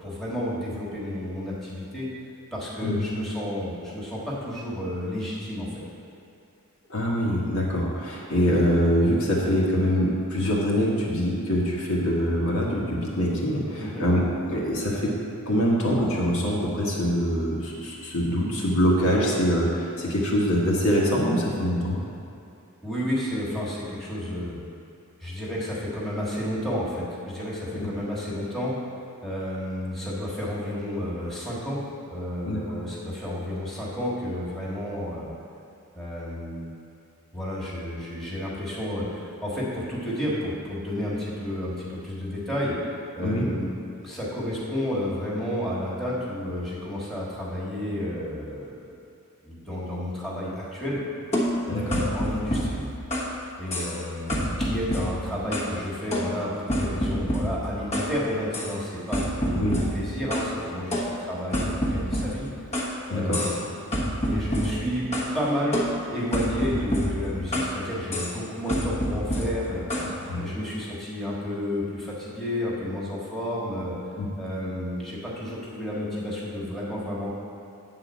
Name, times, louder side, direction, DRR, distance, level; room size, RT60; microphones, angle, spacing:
voice 1, 0.0-2.1 2.5-5.7 13.8-14.1 22.8-24.6 25.2-28.7 29.2-31.8 32.1-35.3 35.9-36.7 37.3-43.7 44.0-48.8 49.4-51.0 51.7-52.8 53.6-62.5 63.1-63.6 64.2-65.1 65.3-65.8 66.1-69.9 70.4-73.9 74.4-77.3, left 1 dB, ahead, -8 dB, 1.5 m, -31 dB
voice 2, 6.9-14.2 14.5-15.2 15.4-22.0 32.4-32.6 43.2-43.5 51.7-52.0 59.6-59.8 63.1-63.4 70.3-70.4 74.2-74.3, equal, 70° left, -4 dB, 1.5 m, -24 dB
sound 1, 51.3-53.4 53.7-54.0 54.3-55.8 56.1-58.1 58.5-58.7 59.1-60.5 60.9-63.0 63.3-63.6 63.9-65.3 65.7-67.8 68.1-68.4 68.7-70.1, equal, 30° left, 1.1 m, -28 dB
8.9 x 3.9 x 7.1 m, 2.6 s
head